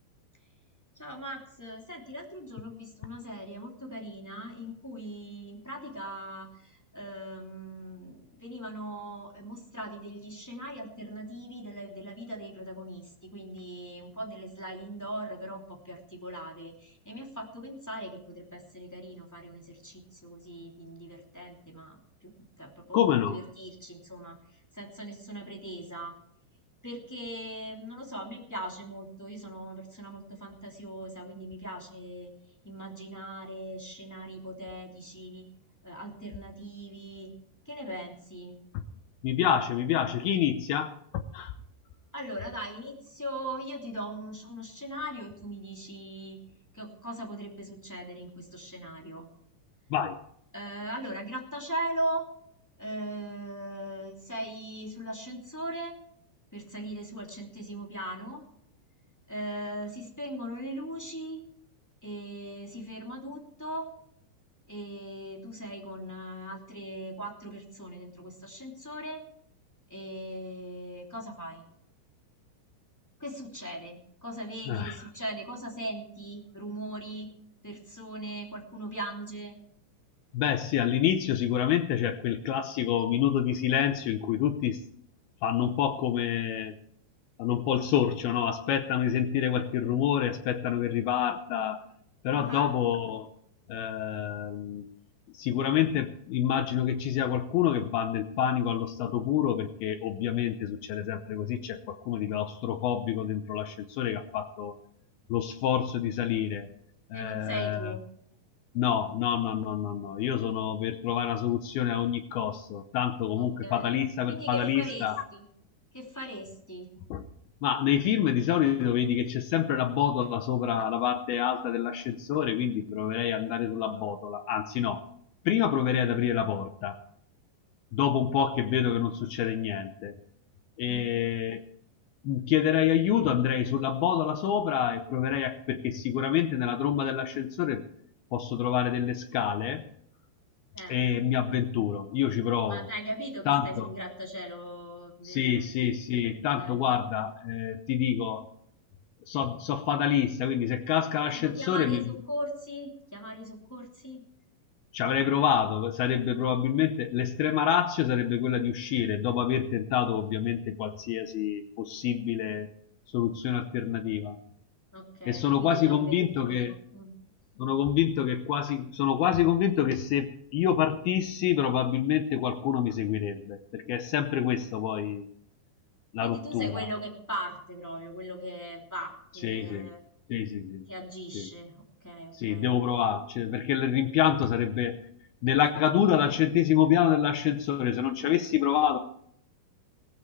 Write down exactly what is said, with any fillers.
Ciao Max, senti, l'altro giorno ho visto una serie molto carina in cui in pratica ehm, venivano mostrati degli scenari alternativi delle- della vita dei protagonisti, quindi un po' delle slide indoor, però un po' più articolate, e mi ha fatto pensare che potrebbe essere carino fare un esercizio così di- divertente, ma più, cioè, proprio Come per no? divertirci, insomma, senza nessuna pretesa. Perché non lo so, a me piace molto, io sono una persona molto fantasiosa, quindi mi piace immaginare scenari ipotetici, eh, alternativi. Che ne pensi? Mi piace, mi piace. Chi inizia? Allora, dai, inizio, io ti do uno, uno scenario e tu mi dici che cosa potrebbe succedere in questo scenario. Vai. Eh, allora, grattacielo, eh, sei sull'ascensore per salire su al centesimo piano, eh, si spengono le luci e si ferma tutto e tu sei con eh, altre quattro persone dentro questo ascensore e cosa fai? Che succede? Cosa vedi? Che Eh, succede? Cosa senti? Rumori? Persone? Qualcuno piange? Beh, sì, all'inizio sicuramente c'è quel classico minuto di silenzio in cui tutti s- fanno un po' come... fanno un po' il sorcio, no? Aspettano di sentire qualche rumore, aspettano che riparta, però Ah. dopo ehm, sicuramente immagino che ci sia qualcuno che va nel panico allo stato puro perché ovviamente succede sempre così, c'è qualcuno di claustrofobico dentro l'ascensore che ha fatto lo sforzo di salire. E non sei tu. Eh, no, no, no, no, no, no, io sono per trovare una soluzione a ogni costo, tanto comunque Ok. fatalista per Quindi che fatalista. faresti? Che faresti? Ma nei film di solito vedi che c'è sempre la botola sopra la parte alta dell'ascensore, quindi proverei ad andare sulla botola. Anzi, no, prima proverei ad aprire la porta, dopo un po' che vedo che non succede niente. Mm. E chiederei aiuto, andrei sulla botola sopra e proverei a... perché sicuramente nella tromba dell'ascensore posso trovare delle scale Eh. e mi avventuro. Io ci Ma provo. hai capito che stai sul Tanto. grattacielo? Sì, De- sì, sì, tanto Eh. guarda, eh, ti dico, so, so fatalista, quindi se casca Non l'ascensore chiamare i mi, soccorsi? Chiamare i soccorsi? ci avrei provato, sarebbe probabilmente l'estrema ratio sarebbe quella di uscire dopo aver tentato ovviamente qualsiasi possibile soluzione alternativa. E Ok, sono quindi ti quasi convinto avventuri. che Mm. sono convinto che quasi sono quasi convinto che se io partissi probabilmente qualcuno mi seguirebbe, perché è sempre questo poi la Quindi tu sei rottura. quello che parte proprio, quello che va, Sì, sì, che, sì, sì, sì, che sì. agisce. Ok, Sì, ok. devo provarci, perché il rimpianto sarebbe nella caduta dal centesimo piano dell'ascensore, se non ci avessi provato.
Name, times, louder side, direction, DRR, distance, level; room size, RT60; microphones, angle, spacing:
voice 1, 0.9-26.1 26.8-32.3 32.6-35.5 35.8-37.3 37.6-38.6 42.1-46.4 46.7-49.3 50.5-52.2 52.8-55.9 56.5-58.4 59.3-61.4 62.0-63.8 64.7-69.2 69.9-71.6 73.2-77.3 77.6-79.6 92.3-92.7 107.1-108.0 113.4-113.9 114.3-115.4 115.9-116.9 130.9-131.1 140.7-141.0 142.7-145.7 146.2-146.8 151.3-154.2 164.9-166.7 166.9-167.2 176.2-180.0 180.9-182.7, right 1 dB, 5° left, -1 dB, 1.7 m, -39 dB
voice 2, 22.9-23.4 39.2-41.5 49.9-50.2 74.7-75.0 80.3-84.8 85.4-86.7 87.4-91.8 92.2-93.3 93.7-94.8 95.3-104.7 105.3-106.7 107.1-107.8 108.8-115.2 117.1-117.2 117.6-125.0 125.5-127.0 127.9-130.1 130.8-131.6 132.2-137.8 138.3-139.8 140.9-142.9 143.5-143.9 145.2-148.4 149.3-152.0 154.9-162.7 163.1-164.4 165.3-166.8 167.6-175.3 176.1-176.9 179.4-179.9 180.3-180.8 181.3-181.5 182.3-185.0 185.4-189.0, left 10 dB, 75° left, 8 dB, 2.3 m, -27 dB
18.0 x 15.5 x 3.3 m, 0.70 s
omnidirectional pair, 5.2 m